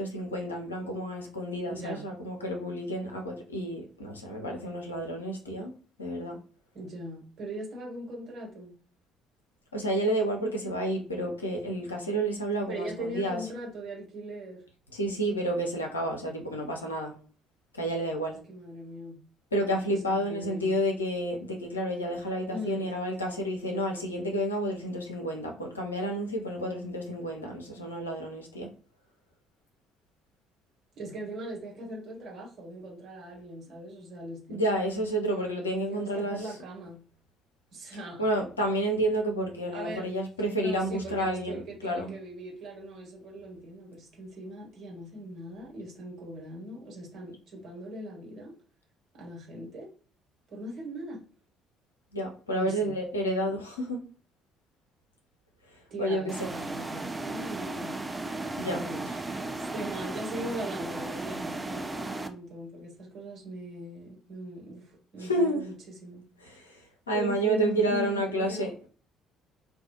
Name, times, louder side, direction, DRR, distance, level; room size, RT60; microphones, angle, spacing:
voice 1, 0.0-5.7 6.0-6.4 9.7-13.4 14.9-17.1 17.7-18.4 19.5-28.7 34.5-36.4 38.2-42.1 52.1-54.0 56.0-56.3 58.6-58.8 65.2-65.6 66.4-66.8 67.1-68.7, right 1 dB, 85° left, 1 dB, 0.5 m, -30 dB
voice 2, 1.6-2.1 6.7-8.7 12.7-14.6 18.5-19.2 19.9-20.8 22.5-22.9 31.0-35.0 35.5-37.0 37.7-38.3 39.7-40.1 40.6-48.5 49.1-49.9 50.5-51.2 52.5-53.0 53.5-53.6 55.9-57.9 58.6-66.2 67.1-68.7, right 1 dB, 50° right, -2 dB, 1.3 m, -40 dB
sound 1, 56.3-62.3, right 2 dB, 20° right, 0.4 m, -35 dB
2.4 x 2.2 x 2.8 m, 0.40 s
figure-of-eight pair, 50°, 0 cm